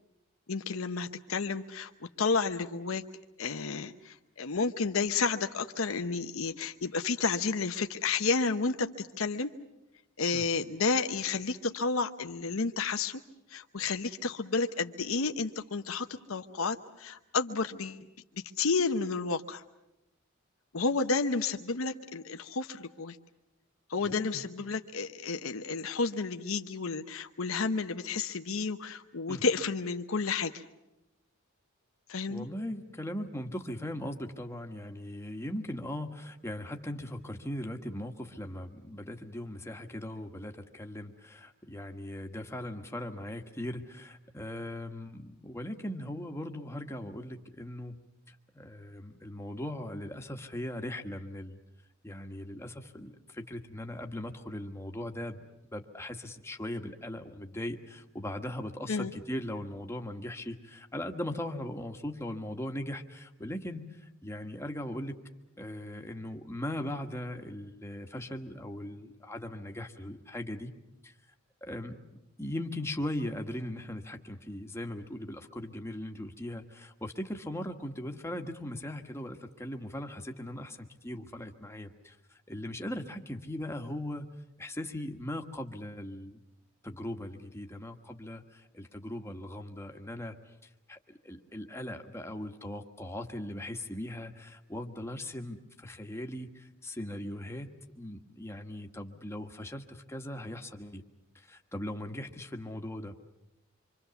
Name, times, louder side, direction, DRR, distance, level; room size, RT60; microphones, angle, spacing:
voice 1, 0.5-1.9 2.2-3.0 3.4-9.5 10.2-13.2 13.5-18.1 18.6-19.6 20.7-23.2 23.9-30.6 32.1-32.5 58.9-59.1, left 4 dB, 80° left, 7 dB, 0.9 m, -31 dB
voice 2, 24.0-24.4 29.3-29.4 32.3-48.0 48.3-51.6 52.0-55.4 55.7-65.2 65.6-70.7 71.0-71.1 71.6-72.0 72.4-84.3 84.6-86.4 86.8-90.3 90.6-101.0 101.3-103.1, left 1 dB, 15° left, 4 dB, 1.5 m, -39 dB
26.0 x 25.0 x 7.0 m, 0.91 s
head